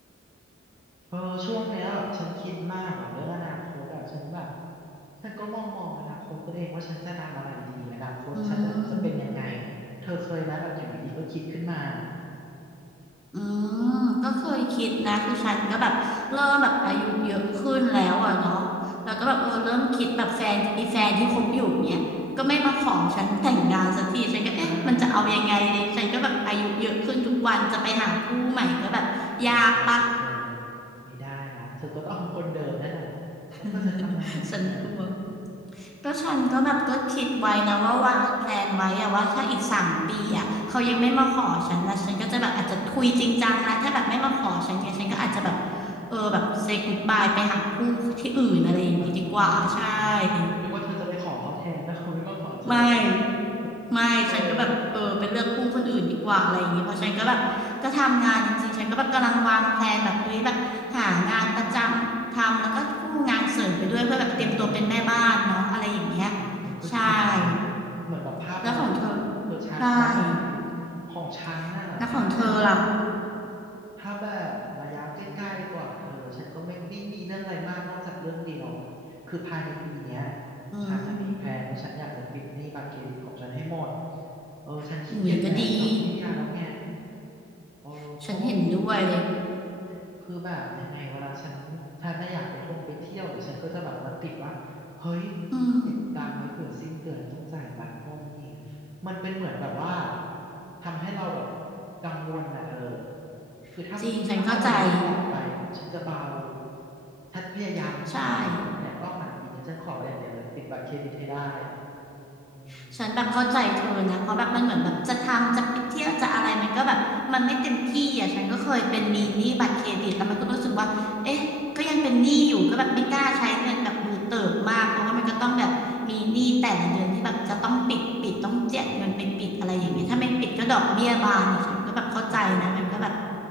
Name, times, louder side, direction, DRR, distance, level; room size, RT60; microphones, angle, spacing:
voice 1, 1.1-4.5 5.2-9.7 10.0-12.1 24.6-25.1 29.5-29.9 30.2-30.6 31.0-33.1 33.6-34.9 44.8-45.4 49.0-49.1 50.0-50.1 50.6-52.9 54.0-54.9 64.4-65.0 66.4-67.6 68.1-69.0 69.5-70.6 71.1-72.7 74.0-78.8 79.3-80.4 80.8-83.9 84.7-86.8 87.8-88.5 90.2-95.3 95.9-98.8 99.0-100.2 100.8-101.4 102.0-103.1 103.8-106.6 107.3-111.7 112.5-113.0 119.0-119.4 125.3-125.9 129.8-130.3 132.3-133.1, equal, 20° right, -5 dB, 0.6 m, -34 dB
voice 2, 8.3-9.0 13.3-18.6 19.1-22.0 22.4-30.0 33.5-35.2 35.8-50.5 52.6-53.2 53.9-54.7 54.9-66.3 66.9-67.6 68.6-69.2 69.8-70.4 72.0-72.9 80.7-81.2 85.1-86.1 88.2-89.2 95.5-96.0 104.0-105.1 108.1-108.6 112.7-115.6 115.9-121.5 121.7-133.1, equal, ahead, -3 dB, 1.0 m, -24 dB
14.5 x 6.4 x 2.3 m, 3.0 s
head